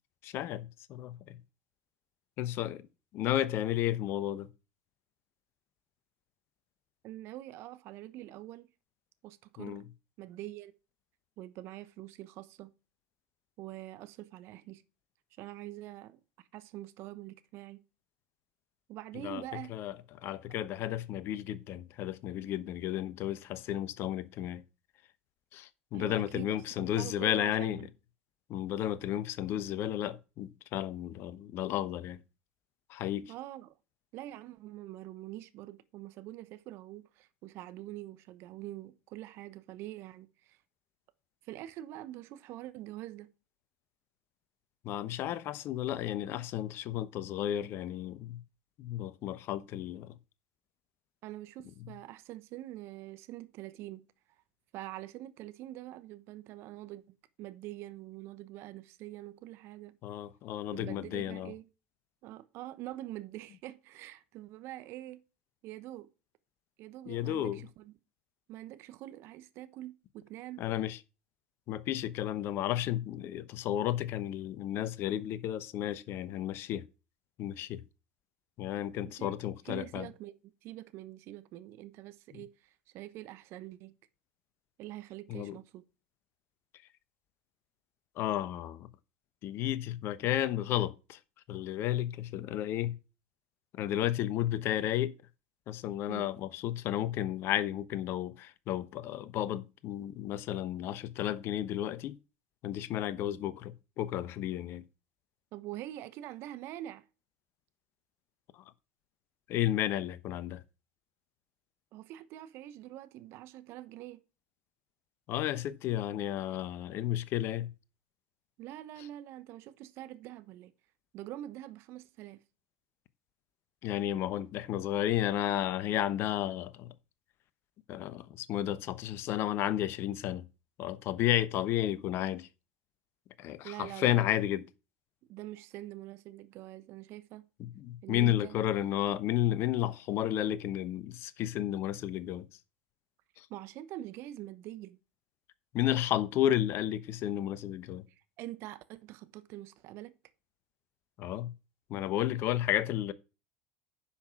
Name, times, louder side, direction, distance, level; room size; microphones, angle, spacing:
voice 1, 0.2-1.4 2.4-2.9 3.1-4.5 9.6-9.8 19.2-19.4 19.7-19.9 20.2-24.6 25.5-27.9 28.5-32.2 32.9-33.3 44.8-48.4 48.8-50.1 60.0-61.5 67.1-67.6 70.6-71.0 71.7-76.9 77.4-77.8 78.6-80.1 82.3-82.4 85.3-85.6 88.2-88.9 89.4-91.2 91.5-93.0 93.7-95.1 95.7-102.2 102.6-104.8 109.5-110.6 115.3-117.7 123.8-126.9 127.9-130.5 130.8-132.5 133.4-134.7 137.6-142.5 143.4-143.5 145.7-148.0 151.2-151.5 151.9-153.1, left 12 dB, 50° left, 0.9 m, -32 dB
voice 2, 7.0-8.7 9.2-9.8 10.2-10.7 11.4-12.7 13.6-14.8 15.4-17.8 18.9-19.7 25.9-27.9 33.3-33.7 34.1-40.6 41.4-43.3 51.2-54.1 54.7-60.0 60.7-61.7 62.2-65.2 65.6-66.1 66.8-67.9 68.5-70.7 79.0-79.4 79.7-80.4 80.6-84.0 84.8-85.9 96.1-96.3 105.5-107.0 111.9-114.2 118.6-120.7 121.1-122.4 133.6-134.4 135.3-137.5 138.0-138.6 143.5-145.0 148.1-150.1, right 14 dB, 50° right, 1.1 m, -45 dB
10.0 x 5.9 x 6.0 m
hypercardioid pair, 75°, 5 cm